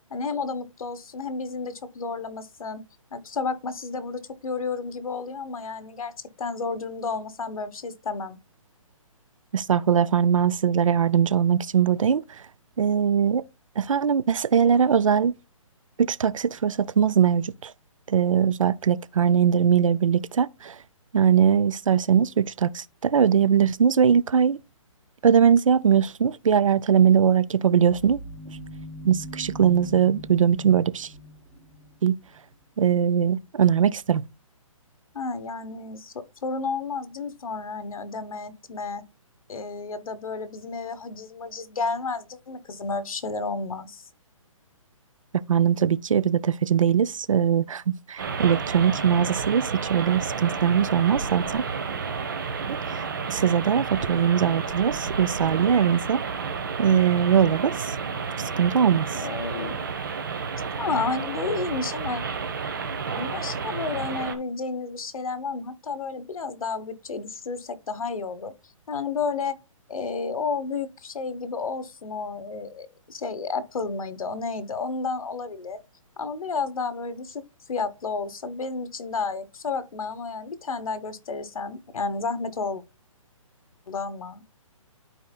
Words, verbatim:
Hani hem o da mutlu olsun hem bizim de çok zorlamasın. Ya, kusura bakma sizi de burada çok yoruyorum gibi oluyor ama yani gerçekten zor durumda olmasam böyle bir şey istemem. Estağfurullah efendim, ben sizlere yardımcı olmak için buradayım. Ee, efendim S E'lere özel üç taksit fırsatımız mevcut. Ee, özellikle karne indirimiyle birlikte. Yani isterseniz üç taksitte ödeyebilirsiniz ve ilk ay ödemenizi yapmıyorsunuz. Bir ay ertelemeli olarak yapabiliyorsunuz. Yani sıkışıklığınızı duyduğum için böyle bir şey e, önermek isterim. Ha, yani so- sorun olmaz değil mi sonra hani ödeme etme e, ya da böyle bizim eve haciz maciz gelmez değil mi kızım, öyle bir şeyler olmaz. Efendim tabii ki biz de tefeci değiliz. Ee, elektronik mağazasıyız. Hiç öyle sıkıntılarımız olmaz zaten. Size de faturayı imzalatacağız. İrsaliye evinize e, yollarız. Hiç sıkıntı olmaz. Ha, hani bu iyiymiş ama başka böyle önerebileceğiniz bir şeyler var mı? Hatta böyle biraz daha bütçeyi düşürürsek daha iyi olur. Yani böyle e, o büyük şey gibi olsun, o e, şey Apple mıydı o neydi ondan olabilir. Ama biraz daha böyle düşük fiyatlı olsa benim için daha iyi. Kusura bakma ama yani bir tane daha gösterirsen yani zahmet oldu ama.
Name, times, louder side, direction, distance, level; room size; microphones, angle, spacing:
voice 1, 0.1-2.8 3.1-6.1 6.4-8.4 35.1-39.0 39.5-44.0 59.1-59.8 60.8-62.2 63.1-68.5 68.9-69.6 69.9-75.8 76.2-77.4 77.7-82.8 83.9-84.4, left 4 dB, 80° left, 1.2 m, -31 dB
voice 2, 9.5-12.2 12.8-13.4 13.8-15.3 16.0-17.7 18.1-20.7 21.1-24.6 25.2-28.2 29.0-31.1 32.0-32.2 32.8-34.2 45.5-51.6 52.7-52.8 53.3-56.2 56.8-58.0 58.6-59.2, right 8 dB, 70° right, 0.6 m, -21 dB
sound 1, 27.4-32.6, equal, 10° left, 2.7 m, -42 dB
sound 2, 48.2-64.4, right 5 dB, 35° right, 1.0 m, -31 dB
13.0 x 4.5 x 2.2 m
hypercardioid pair, 180°, 18 cm